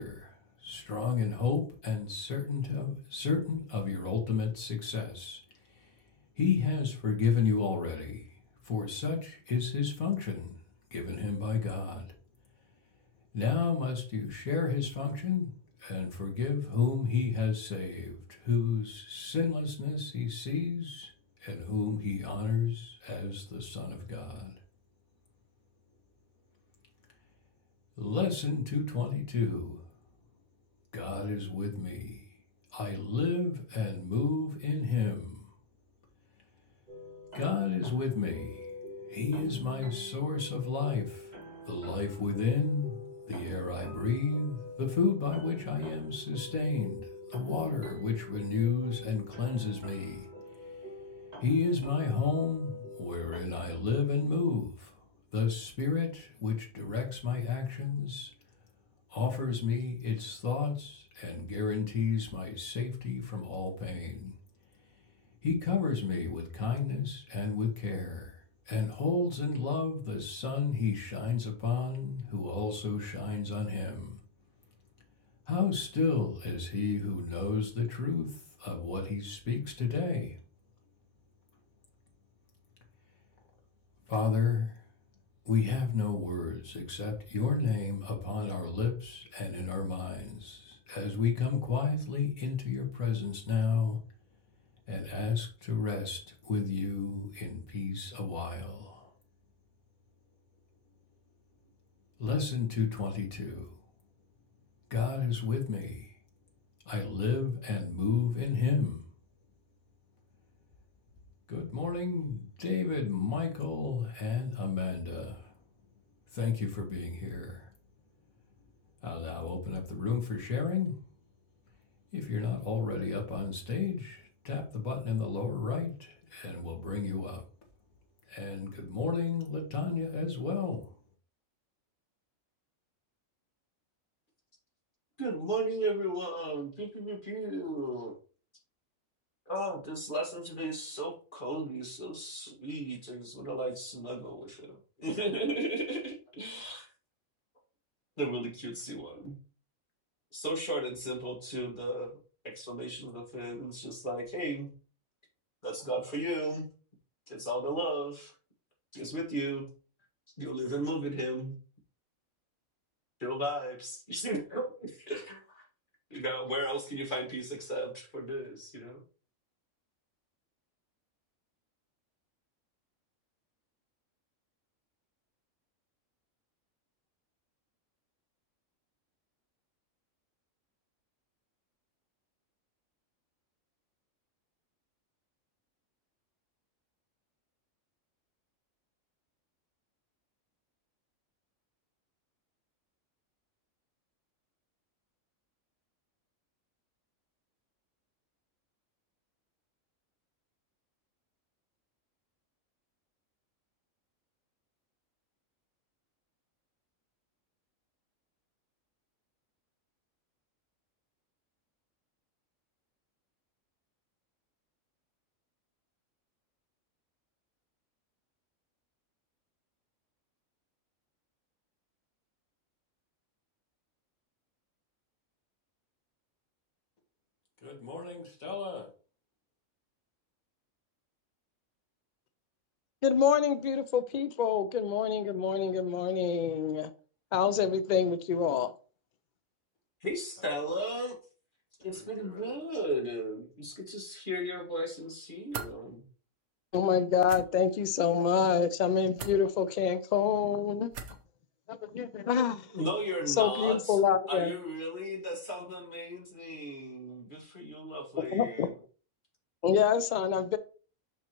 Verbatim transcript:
strong in hope and certain of, certain of your ultimate success. He has forgiven you already, for such is his function given him by God. Now must you share his function and forgive whom he has saved, whose sinlessness he sees, and whom he honors as the Son of God. Lesson two twenty-two. God is with me. I live and move in him. God is with me. He is my source of life, the life within, the air I breathe, the food by which I am sustained, the water which renews and cleanses me. He is my home, wherein I live and move, the spirit which directs my actions, offers me its thoughts, and guarantees my safety from all pain. He covers me with kindness and with care, and holds in love the sun he shines upon, who also shines on him. How still is he who knows the truth of what he speaks today? Father, we have no words except your name upon our lips and in our minds, as we come quietly into your presence now and ask to rest with you in peace a while. Lesson two twenty-two. God is with me. I live and move in him. Good morning, David, Michael, and Amanda. Thank you for being here. I'll now open up the room for sharing. If you're not already up on stage, tap the button in the lower right and we'll bring you up. And good morning, LaTanya, as well. Good morning, everyone. Pew, pew, pew, pew. Oh, this lesson today is so cozy, so sweet. I just want to like snuggle with him. The really cutesy one. So short and simple too. The explanation of it. It's just like, hey, that's God for you. It's all the love. He's with you. You live and move with him. Feel vibes. You know, where else can you find peace except for this, you know? Good morning, Stella. Good morning, beautiful people. Good morning, good morning, good morning. How's everything with you all? Hey, Stella. It's been good. It's good to hear your voice and see you. Oh my God, thank you so much. I'm in beautiful Cancun. Ah, No, you're so not. beautiful out Are there. you really? That sounds amazing. Good for you, lovely. Yes, hon, I've been.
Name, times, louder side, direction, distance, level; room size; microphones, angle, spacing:
voice 1, 0.0-5.4 5.8-5.9 6.4-8.3 8.6-10.6 10.9-12.1 13.3-15.5 15.8-21.1 21.4-24.5 28.0-29.8 30.9-32.3 32.7-35.5 37.3-38.7 39.1-41.4 41.7-50.3 50.6-50.8 51.4-55.0 55.3-58.3 59.1-64.3 65.4-68.4 68.7-74.2 75.5-80.4 84.1-84.8 85.5-94.0 94.9-99.1 102.2-103.7 104.9-106.1 106.9-109.0 111.5-115.5 116.3-117.7 119.0-121.0 122.1-127.4 128.3-130.9 227.6-228.9 241.8-242.5, left 5 dB, 85° left, 2.1 m, -32 dB
sound 1, 36.9-53.4, left 1 dB, 30° right, 2.1 m, -45 dB
voice 2, 135.2-138.2 139.5-146.9 148.2-149.3 150.3-152.1 152.4-154.7 155.6-156.7 157.3-158.3 158.9-159.6 160.4-161.5 163.2-165.7 166.1-169.0 240.0-241.2 241.8-246.0 252.7-254.0 254.3-258.7, right 1 dB, 35° left, 1.9 m, -35 dB
voice 3, 233.0-236.9 237.3-238.7 246.7-250.9 251.7-252.7 253.3-254.5 258.2-258.7 259.6-260.6, left 8 dB, 70° left, 0.4 m, -27 dB
sound 2, 245.5-245.7 247.2-247.4 249.2-249.4 250.9-251.2, right 6 dB, 85° right, 1.4 m, -39 dB
6.2 x 5.7 x 3.0 m
omnidirectional pair, 1.4 m